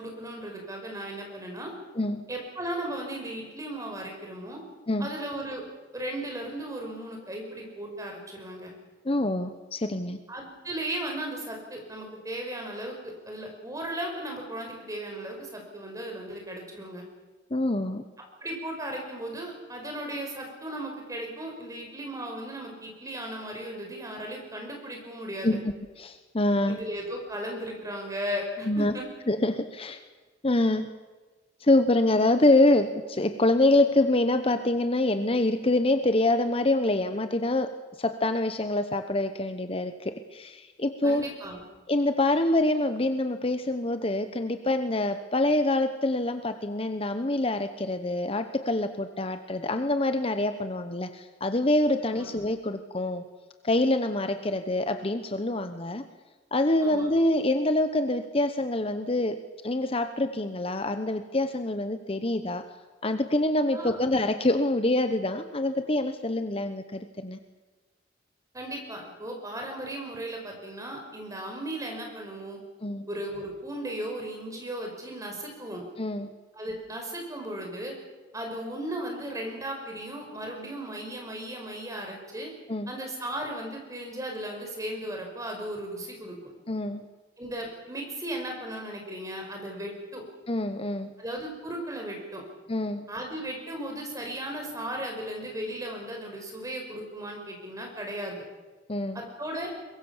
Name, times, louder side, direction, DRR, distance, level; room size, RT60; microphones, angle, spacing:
voice 1, 0.0-1.7 2.3-4.6 5.0-5.6 5.9-8.7 10.3-17.0 18.4-25.6 26.7-29.0 41.0-41.6 52.1-52.3 56.8-57.1 63.7-64.1 68.5-72.6 73.1-75.8 76.5-77.9 78.3-82.5 82.9-86.4 87.4-90.2 91.2-92.4 93.1-98.4 99.1-99.7, right 1 dB, 20° right, 1 dB, 5.5 m, -36 dB
voice 2, 9.0-10.2 17.5-18.0 25.4-25.7 26.0-26.8 28.7-28.9 29.3-30.0 30.4-30.9 31.6-41.3 41.9-53.2 53.6-56.0 56.5-62.6 63.0-67.4 72.8-73.0 76.0-76.3 82.7-82.9 86.7-87.0 90.5-91.1 92.7-93.0 98.9-99.2, left 2 dB, 30° left, 9 dB, 1.0 m, -26 dB
23.0 x 21.5 x 7.3 m, 1.3 s
head